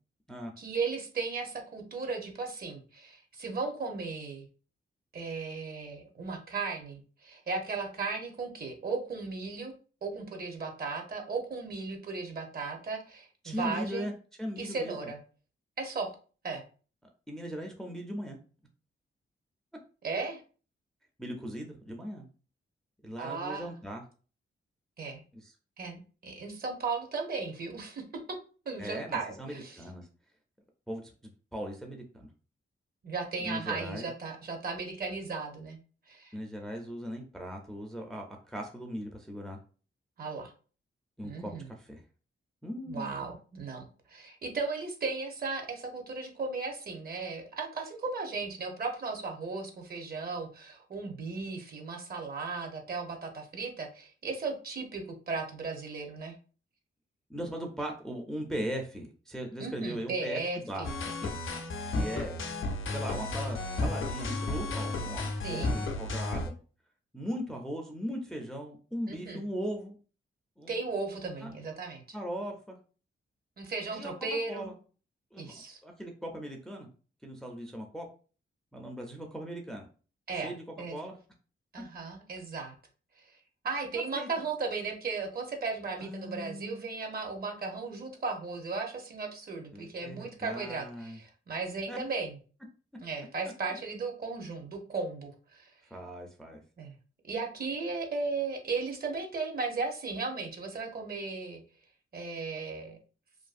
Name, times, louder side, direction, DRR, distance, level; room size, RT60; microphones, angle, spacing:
voice 1, 0.6-4.5 5.1-9.7 10.0-14.1 14.6-15.2 15.8-16.1 16.4-16.6 20.0-20.4 23.2-23.7 25.0-25.2 25.8-28.4 28.7-29.8 33.0-35.8 36.1-36.4 40.2-40.5 41.2-41.7 42.9-56.4 59.6-60.9 65.4-65.8 69.1-69.4 70.7-72.2 73.6-74.7 75.4-75.8 80.3-81.0 81.7-82.7 83.2-83.3 83.6-92.4 93.0-95.7 96.8-97.0 97.2-101.6 102.1-103.0, right 4 dB, 50° right, 3 dB, 0.7 m, -36 dB
voice 2, 13.4-14.1 14.4-15.1 17.3-18.4 21.2-22.2 23.0-24.0 25.3-25.5 28.8-30.1 30.9-32.3 33.4-34.1 36.3-39.6 41.2-42.0 42.6-43.3 57.3-62.4 62.9-66.5 67.1-70.0 70.6-70.8 71.4-71.5 72.1-72.8 73.9-74.1 74.5-74.7 75.3-76.9 77.2-78.1 78.7-79.9 80.3-80.6 80.9-81.1 84.1-84.3 86.0-86.8 89.7-91.2 91.9-92.0 95.9-96.6, equal, ahead, 1 dB, 0.4 m, -39 dB
sound 1, 60.8-66.5, left 2 dB, 75° left, 0.5 m, -33 dB
2.6 x 2.5 x 2.4 m, 0.38 s
wide cardioid pair, 120°, 21 cm